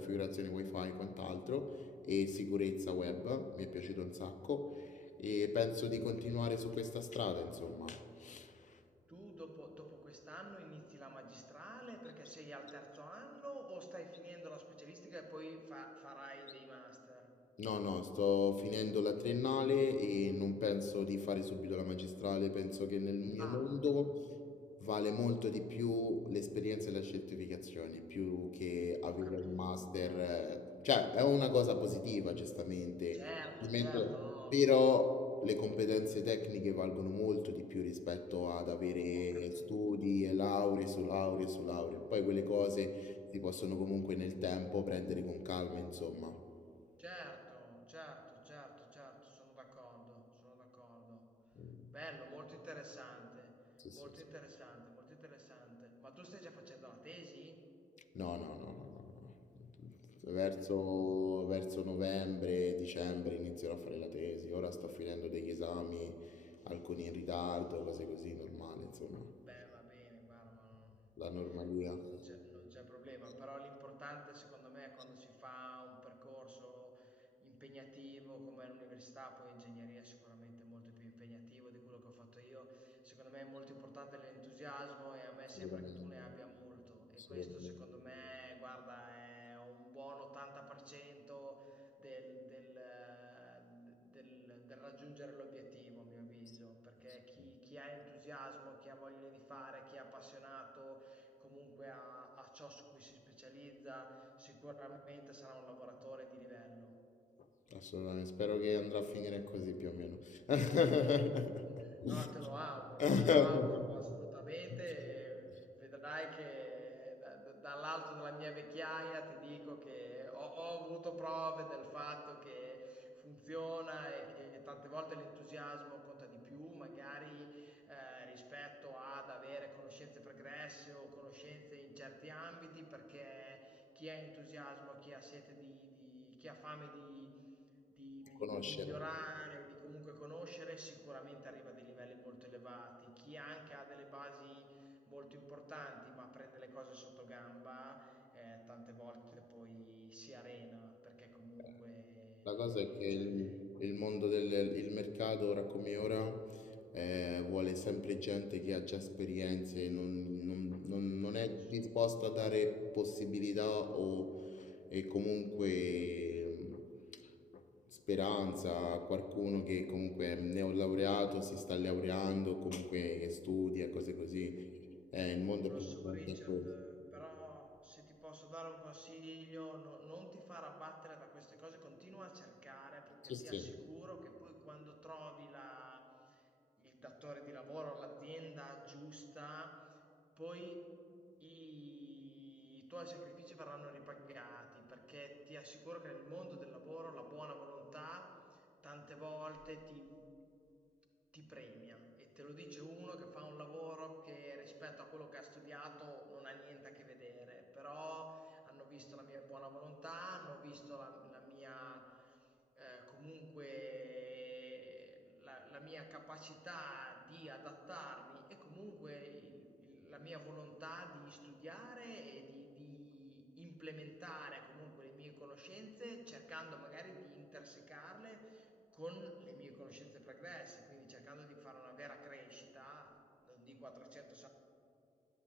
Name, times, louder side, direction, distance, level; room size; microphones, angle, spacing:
voice 1, 0.0-8.5 17.6-24.3 24.8-33.2 33.6-34.1 34.5-35.2 35.4-46.4 51.6-51.9 53.8-54.0 58.1-59.3 59.6-66.3 66.7-69.3 71.2-72.1 85.6-86.1 87.2-87.7 107.7-111.7 112.0-112.3 113.0-113.8 114.7-114.8 138.4-139.0 151.6-151.7 152.4-156.7 156.9-166.8 167.5-167.6 168.1-174.6 175.1-176.7 183.2-183.7, left 5 dB, 60° left, 0.5 m, -37 dB
voice 2, 9.1-17.3 23.4-23.8 29.0-29.9 33.1-34.5 39.1-40.0 47.0-51.2 51.9-53.5 53.9-57.6 60.6-60.9 69.4-71.0 71.5-106.9 111.7-137.5 137.9-153.3 161.3-161.9 175.7-186.5 186.8-190.0 190.4-190.8 191.4-200.1 201.3-212.4 212.8-233.2 233.4-234.5, right 1 dB, 10° right, 1.1 m, -51 dB
10.0 x 7.7 x 3.7 m
wide cardioid pair, 110°, 15 cm